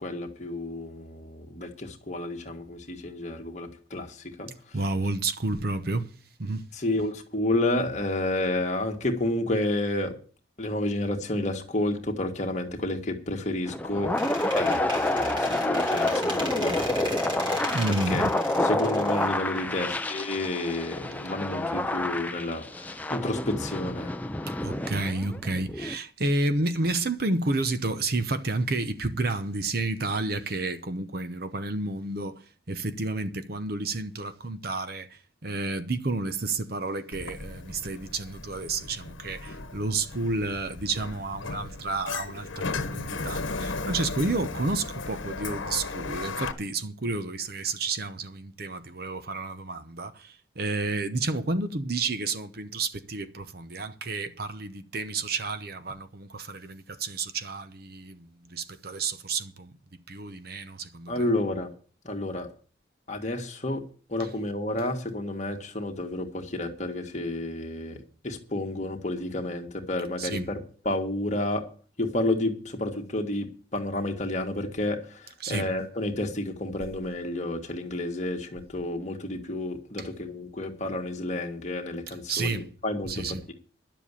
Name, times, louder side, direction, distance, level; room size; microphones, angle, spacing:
voice 1, 0.0-4.5 6.7-10.1 10.6-14.1 14.5-16.8 18.1-18.2 18.6-24.1 61.1-61.7 62.0-62.5 63.1-63.8 64.1-68.0 68.2-70.6 70.9-71.6 72.0-73.5 73.7-83.5, left 1 dB, 35° left, 1.9 m, -30 dB
voice 2, 4.7-6.1 6.4-6.7 17.7-18.3 24.6-32.4 32.7-59.7 60.1-61.3 70.2-70.5 75.4-75.7 80.0-80.1 82.3-82.7 83.0-83.5, right 3 dB, 50° right, 0.9 m, -30 dB
sound 1, 13.7-26.0, left 1 dB, 10° left, 0.5 m, -28 dB
Squeak, 14.2-19.9, equal, 25° right, 2.8 m, -36 dB
Sliding door, 37.1-46.5, left 3 dB, 80° left, 1.1 m, -36 dB
11.0 x 7.5 x 8.4 m
head